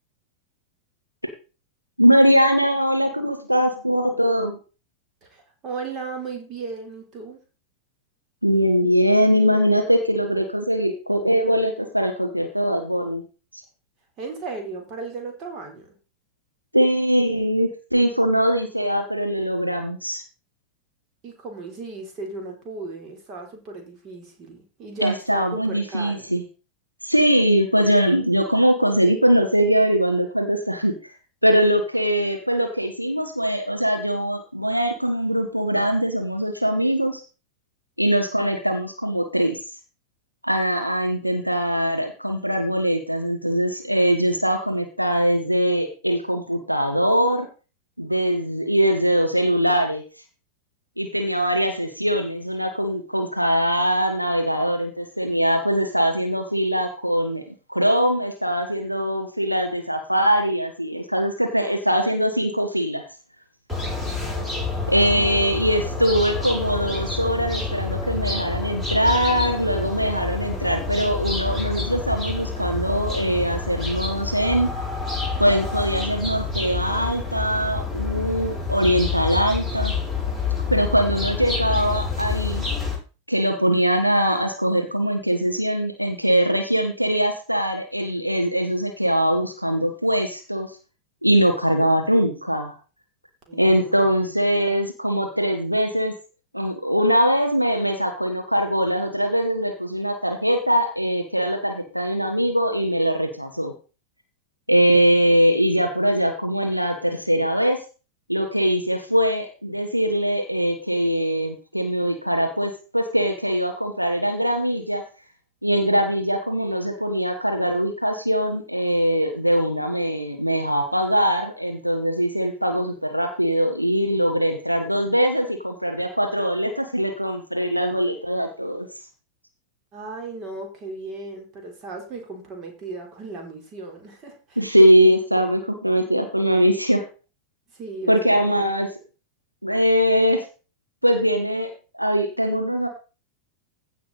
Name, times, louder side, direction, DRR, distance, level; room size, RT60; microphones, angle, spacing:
voice 1, 2.0-4.6 8.4-13.2 16.7-20.2 25.0-26.4 27.0-31.0 31.4-37.2 38.0-39.6 40.4-47.5 48.0-50.0 51.0-63.0 64.9-74.7 75.4-79.9 80.7-82.6 83.3-90.7 91.2-92.7 93.5-96.1 96.5-103.7 104.7-107.8 108.3-115.0 115.6-128.9 134.6-137.1 138.1-138.9 139.6-140.4 141.0-142.9, equal, 90° right, 4 dB, 1.2 m, -21 dB
voice 2, 5.2-7.4 14.2-16.0 21.2-26.3 65.1-65.3 93.5-94.1 129.9-134.6 137.7-138.2, right 3 dB, 35° right, 2 dB, 3.8 m, -36 dB
sound 1, 63.7-82.9, left 4 dB, 10° right, 6.7 m, -28 dB
15.5 x 5.8 x 4.0 m, 0.34 s
figure-of-eight pair, 90°, 0 cm